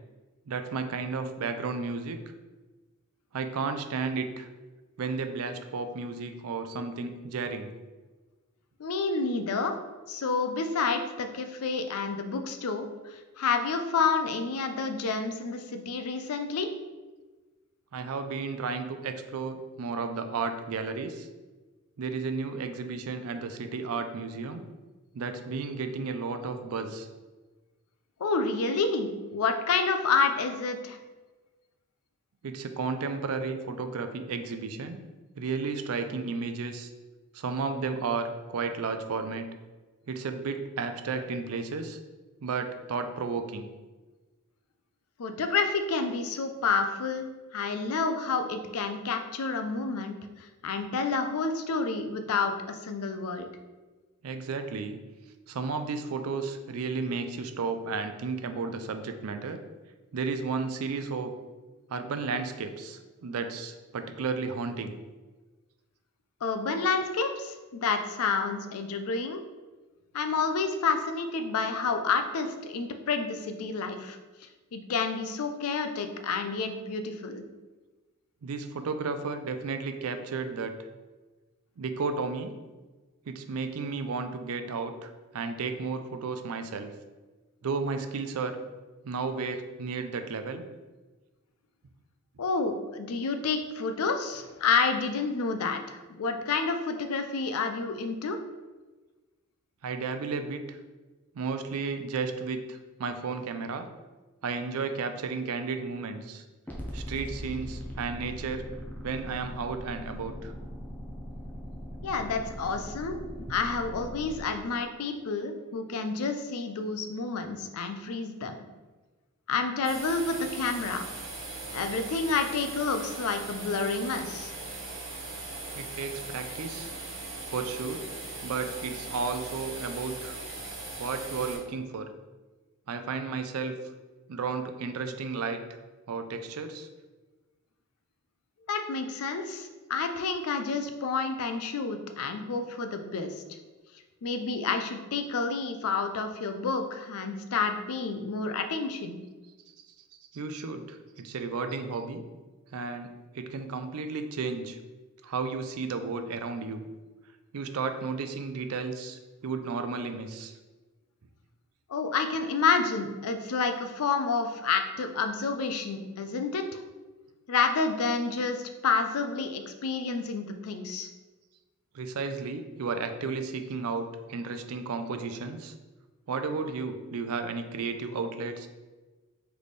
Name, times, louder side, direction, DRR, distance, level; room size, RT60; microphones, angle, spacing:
voice 1, 0.5-2.2 3.3-4.5 5.0-7.7 17.9-21.3 22.0-24.6 25.1-27.1 32.4-35.0 35.4-36.9 37.3-39.5 40.1-42.0 42.4-43.7 54.2-55.0 55.5-59.6 60.1-61.3 61.9-64.9 78.4-80.7 81.8-82.5 83.3-86.9 87.6-88.5 89.0-90.7 99.8-100.8 101.3-103.9 104.4-106.4 106.9-108.6 109.0-110.5 125.7-127.0 127.5-128.0 128.4-130.4 131.0-132.1 132.9-133.7 134.3-135.6 136.1-136.9 150.3-152.2 152.7-153.1 153.3-154.8 155.2-156.8 157.5-160.5 171.9-175.7 176.3-178.7, right 4 dB, 75° right, 8 dB, 0.4 m, -33 dB
voice 2, 8.8-9.7 10.1-16.7 28.2-31.0 45.2-47.3 47.5-50.2 50.6-53.5 66.4-69.4 70.1-77.4 92.4-98.4 112.0-113.2 113.5-118.6 119.5-121.0 121.7-124.5 138.7-143.3 144.2-149.2 161.9-166.8 167.5-171.1, left 4 dB, 80° left, 7 dB, 0.5 m, -29 dB
sound 1, 106.7-114.4, equal, 5° left, 0.7 m, -40 dB
sound 2, 119.8-131.6, right 2 dB, 60° right, 1.3 m, -39 dB
3.3 x 3.2 x 4.1 m, 1.2 s
head